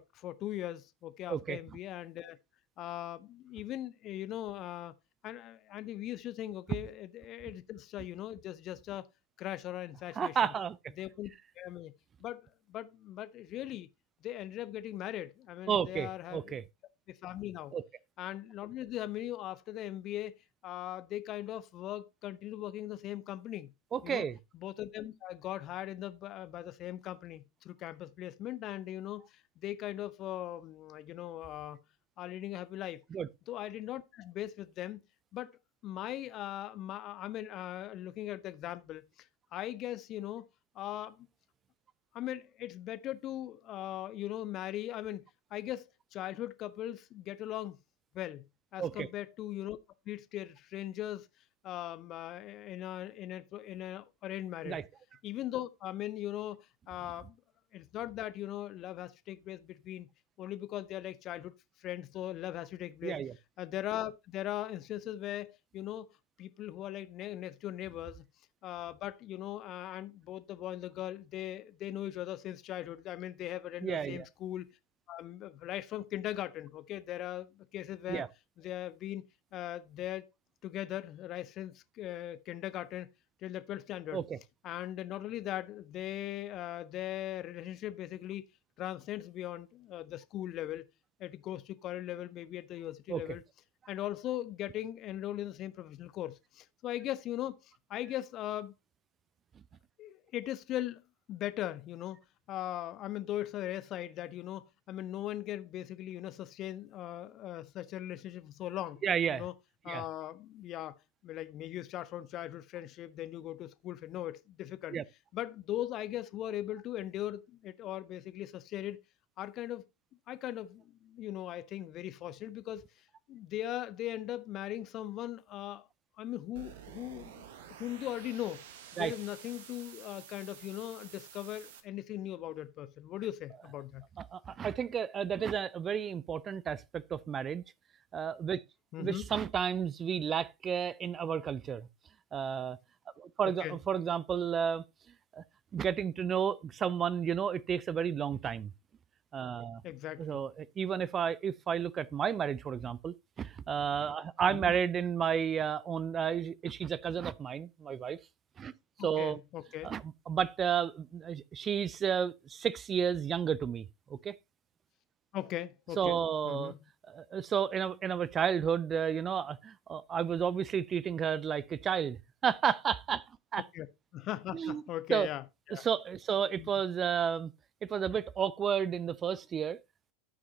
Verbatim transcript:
for two years, okay, after Okay. M B A, and uh, uh, even uh, you know, uh, and uh, and we used to think, okay, it, it's just a, you know, just just a crush or an infatuation. Okay. They will, I mean, but but but really, they ended up getting married. I mean, they Okay. are having Okay. a family now, Okay. and not only the I mean, after the M B A, uh, they kind of work, continue working in the same company. You know, Okay. both of them uh, got hired in the by by the same company through campus placement, and you know, they kind of um, you know uh, are leading a happy life. Good. Though I did not touch base with them, but my, uh, my I mean, uh, looking at the example, I guess, you know. Uh, I mean, it's better to uh, you know marry. I mean, I guess childhood couples get along well as Okay. compared to, you know, complete sta- strangers um, uh, in a in a in a arranged marriage. Right. Even though, I mean, you know, uh, it's not that, you know, love has to take place between only because they are like childhood friends, so love has to take Yeah. place. Yeah. Uh, there are there are instances where, you know, people who are like ne- next door neighbors, uh, but you know, uh, and both the boy and the girl, they they know each other since childhood. I mean, they have attended the Yeah. same Yeah. school, um, right from kindergarten. Okay, there are cases where Yeah. they have been uh, there together right since uh, kindergarten till the twelfth standard. Okay. And not only that, they uh, their relationship basically transcends beyond uh, the school level. It goes to college level, maybe at the university Okay. level, and also getting enrolled in the same professional course. So I guess, you know, I guess uh, it is still better, you know. Uh, I mean, though it's a rare side that, you know, I mean, no one can basically, you know, sustain uh, uh, such a relationship for so long. Yeah. You Yeah. know, Yeah. uh, yeah, I mean, like maybe you start from childhood friendship, then you go to school friend. No, it's difficult. Yeah. But those, I guess, who are able to endure it or basically sustain it are kind of, I kind of, you know, I think very fortunate because they are they end up marrying someone. Uh, I mean, who who whom they already know. There Right. is nothing to uh, kind of, you know, discover anything new about that person. What do you say about that? uh, I think uh, uh, that is a, a very important aspect of marriage, uh, which which Mm-hmm. sometimes we lack uh, in our culture. Uh, for example, Okay. for example, uh, uh, getting to know someone, you know, it takes a very long time. Uh, Exactly. so even if I if I look at my marriage, for example, uh, I'm Mm-hmm. married in my uh, own. Uh, she's a cousin of mine, my wife. So Okay. Okay. uh, but uh, she's uh, six years younger to me. Okay. Okay. Okay. So Mm-hmm. uh, so in our, in our childhood, uh, you know, uh, uh, I was obviously treating her like a child. Okay. Okay. so Yeah. so so it was um, it was a bit awkward in the first year,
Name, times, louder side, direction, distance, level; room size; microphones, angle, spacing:
voice 1, 0.0-2.4 2.8-4.9 5.2-9.1 9.4-10.5 11.0-11.9 12.2-13.9 14.2-16.6 17.1-17.7 18.2-20.4 20.6-23.7 24.0-24.3 24.5-31.8 32.2-33.0 33.5-35.0 35.3-35.5 35.8-40.5 40.7-41.3 42.1-45.2 45.5-47.8 48.1-48.4 48.7-49.8 50.1-51.3 51.6-54.8 55.2-56.6 56.9-57.4 57.7-60.1 60.4-63.2 63.6-66.1 66.4-68.2 68.6-74.7 75.1-78.2 78.6-79.2 79.5-80.3 80.6-83.1 83.4-84.2 84.6-88.5 88.8-90.9 91.2-93.4 93.9-98.7 100.0-101.0 101.3-102.2 102.5-109.0 109.3-109.5 109.8-111.0 111.2-115.0 115.3-119.0 119.4-119.8 120.3-122.9 123.3-125.9 126.2-127.5 127.8-128.6 128.9-134.0 138.9-139.2 143.6-143.8 149.8-150.3 154.5-154.7 159.0-159.9 165.3-166.2 166.4-166.8 173.7-173.9 174.1-175.9 176.6-176.7, left 13 dB, 35° left, 0.6 m, -39 dB
voice 2, 10.2-10.8 15.7-16.6 17.7-17.8 23.9-24.3 33.1-33.3 48.8-49.1 54.6-54.8 63.0-63.3 73.8-74.2 78.1-78.3 84.1-84.4 93.1-93.2 109.0-109.4 109.9-110.0 114.9-115.0 129.0-129.1 134.2-137.6 138.1-138.6 139.0-141.9 142.3-142.8 143.2-144.8 145.3-145.4 145.7-148.7 149.3-149.8 150.2-158.2 158.6-158.7 159.0-159.4 159.8-163.8 164.1-164.4 166.0-166.7 167.1-172.2 172.4-173.2 173.5-173.7 174.5-174.8 175.1-175.3 175.7-177.5 177.8-179.8, right 7 dB, 25° right, 0.4 m, -32 dB
sound 1, 126.6-131.8, right 8 dB, 55° right, 1.3 m, -51 dB
14.0 x 6.2 x 2.8 m
figure-of-eight pair, 90°, 0 cm